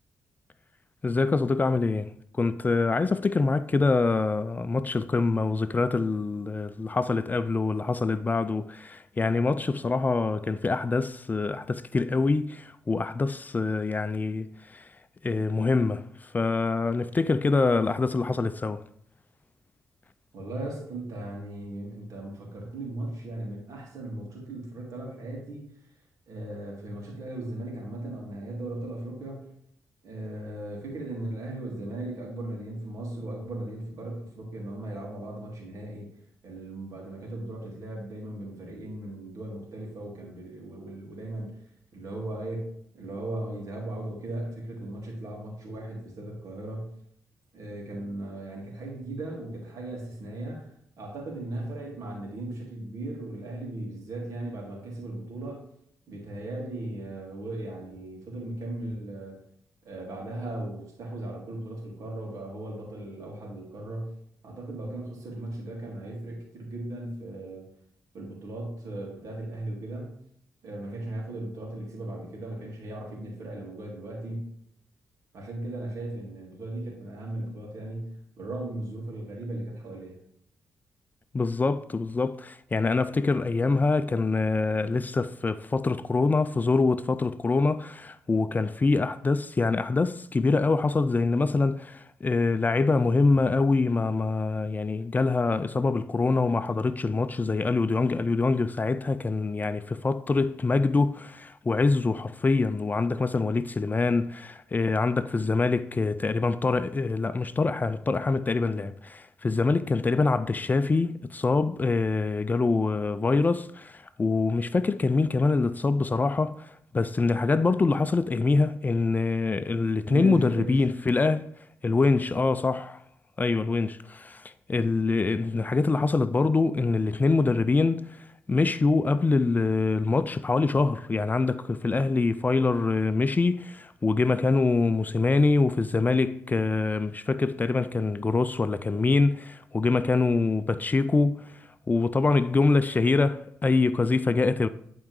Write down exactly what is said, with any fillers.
ازيك يا صديقي؟ عامل ايه؟ كنت عايز افتكر معاك كده ماتش القمة وذكريات ال- اللي حصلت قبله واللي حصلت بعده. يعني ماتش بصراحة كان فيه احداث احداث كتير قوي، واحداث يعني مهمة. فنفتكر كده الاحداث اللي حصلت سوا. والله يا اسطى، انت يعني انت فكرتني بماتش يعني من احسن الماتشات اللي اتفرجت عليها في حياتي. آه، في ماتشات الاهلي والزمالك عامه او نهائيات دوري ابطال افريقيا. آه، فكره ان الاهلي والزمالك اكبر ناديين في مصر واكبر ناديين في قاره افريقيا ان هم يلعبوا مع بعض ماتش نهائي. ال- بعد ما كانت البطوله بتتلعب دايما بين فريقين من دول مختلفه، وكان بي- و- وال- ودايما اللي هو ايه اللي هو ذهاب وعوده وكده. فكره ان الماتش يتلعب ماتش واحد في استاد القاهره، آه، كان آه، يعني كانت حاجه جديده وكانت حاجه استثنائيه. اعتقد انها فرقت مع الناديين بشكل كبير، والاهلي بي- بالذات يعني بعد ما كسب البطوله بيتهيالي آه، و- يعني فضل مكمل آه، آه، بعدها واستحوذ على كل البطولات في القاره وبقى هو البطل الاوحد للقاره. اعتقد لو كان خسر الماتش ده كان هيفرق كتير جدا في في البطولات آه، بتاعه الاهلي وكده. آه، ما كانش هياخد البطولات اللي كسبها بعد كده، ما كانش هيعرف يبني الفرقه اللي موجوده دلوقتي. عشان كده انا شايف ان البطوله دي كانت من اهم البطولات يعني، بالرغم من الظروف الغريبه اللي كانت حواليها. بالظبط بالظبط. يعني انا افتكر ايامها كان آه، لسه في في فتره كورونا، في ذروه فتره كورونا. وكان في احداث، يعني احداث كبيره قوي حصلت، زي ان مثلا آه، لاعيبه مهمه قوي ما ما يعني جالها اصابه بالكورونا وما حضرتش الماتش، زي اليو ديونج. اليو ديونج ساعتها كان يعني في فتره مجده وعزه حرفيا. وعندك مثلا وليد سليمان. آه، عندك في الزمالك آه، تقريبا طارق، آه، لا مش طارق حامد، طارق حامد تقريبا لعب في الزمالك. كان تقريبا عبد الشافي اتصاب، آه، جاله آه، فيروس. ومش فاكر كان مين كمان اللي اتصاب بصراحة. بس من الحاجات برضو اللي حصلت اياميها ان آه، الاتنين الونش مدربين الونش في الاهلي. الونش، اه صح. ايوه الونش. ال- من الحاجات اللي حصلت برضو ان الاتنين مدربين مشيوا قبل ال- الماتش بحوالي شهر. يعني عندك في الاهلي فايلر آه، مشي وجه مكانه موسيماني، وفي الزمالك آه، مش فاكر تقريبا كان جروس ولا كان مين، وجه مكانه باتشيكو. وطبعا الجملة الشهيرة: أي قذيفة جاءت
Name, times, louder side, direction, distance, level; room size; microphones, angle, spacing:
voice 1, 1.0-2.1 2.4-14.8 15.2-16.0 16.3-18.8 81.3-121.5 121.8-123.0 123.4-124.4 124.7-128.1 128.5-141.4 141.9-144.7, left 3 dB, 30° left, 0.4 m, -25 dB
voice 2, 20.3-25.7 26.3-29.4 30.0-36.1 36.4-41.5 41.9-46.9 47.5-50.7 51.0-55.6 56.1-59.4 59.8-64.1 64.4-67.7 68.1-70.1 70.6-74.5 75.3-80.2 120.1-120.8, right 1 dB, 75° right, 3.1 m, -37 dB
11.0 x 4.8 x 3.8 m
cardioid pair, 65°, 6 cm